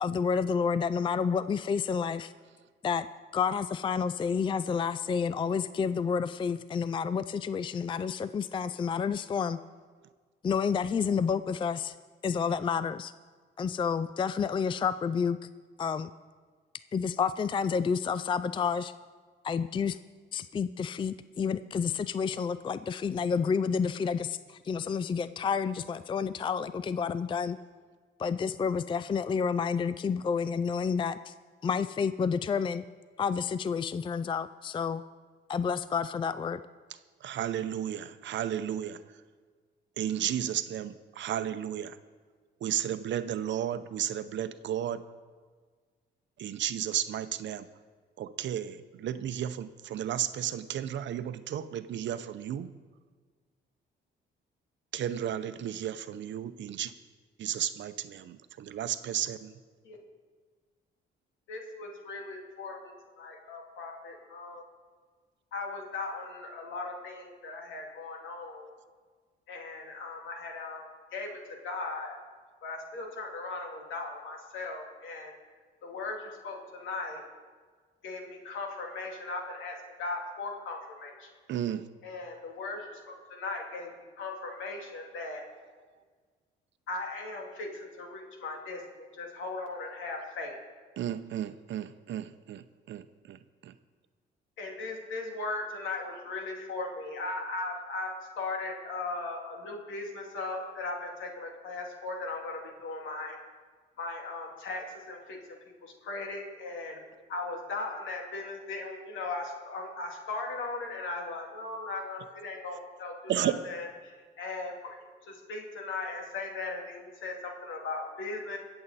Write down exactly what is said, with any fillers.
of the word of the Lord, that no matter what we face in life, that God has the final say, he has the last say, and always give the word of faith. And no matter what situation, no matter the circumstance, no matter the storm, knowing that he's in the boat with us is all that matters. And so definitely a sharp rebuke, um, because oftentimes I do self-sabotage. I do speak defeat, even because the situation looked like defeat, and I agree with the defeat. I just, you know, sometimes you get tired, you just want to throw in the towel, like, okay, God, I'm done. But this word was definitely a reminder to keep going and knowing that my faith will determine how the situation turns out. So I bless God for that word. Hallelujah. Hallelujah. In Jesus' name, hallelujah. We celebrate the Lord. We celebrate God in Jesus' mighty name. Okay, let me hear from, from the last person. Kendra, are you able to talk? Let me hear from you. Kendra, let me hear from you in Jesus' mighty name. From the last person. Yeah. This was really important tonight, uh, Prophet. Um, I was doubting a lot of things that I had going on, and um, I had um, gave it to God, but I still turned around and was doubting myself. And the words you spoke tonight gave me confirmation. I've been asking God for confirmation. Mm. And the words you spoke tonight gave me confirmation that I am fixing to reach my destiny. Just hold on and have faith. Mm, mm, mm, mm, mm, mm, mm, mm. And this this word tonight was really for me. I, I've, I've started uh, a new business up that I've been taking a class for, that I'm going to be doing my my um, taxes and fixing people's credit. And I was doubting that business. Then, you know, I, I started on it, and I was like, no, I'm not gonna, it ain't gonna, you know, do nothing. And to speak tonight and say that, and then you said something about business,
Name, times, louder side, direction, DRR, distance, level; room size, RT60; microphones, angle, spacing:
voice 1, 0.0-2.3 2.8-3.1 3.3-9.6 10.4-12.0 12.2-13.1 13.6-15.4 15.8-16.1 16.9-18.9 19.4-20.0 20.3-27.6 28.2-31.3 31.6-32.9 33.2-35.0 35.5-36.6, left 6 dB, 25° left, 14 dB, 0.3 m, -30 dB
voice 2, 37.2-39.0 40.0-41.9 42.6-45.0 46.4-47.7 48.2-52.7 54.9-56.9 57.4-59.5 81.5-81.9 91.0-93.0 93.3-93.7 113.3-113.6, right 10 dB, 65° right, 12 dB, 0.7 m, -33 dB
voice 3, 61.5-64.7 65.5-68.7 69.5-72.1 72.6-75.3 75.8-77.2 78.0-81.3 82.0-85.4 86.9-90.6 94.6-103.4 104.0-107.0 107.3-115.0 115.3-118.6, left 3 dB, 80° left, 1 dB, 2.5 m, -38 dB
23.0 x 7.8 x 4.2 m, 1.5 s
cardioid pair, 90°, 20 cm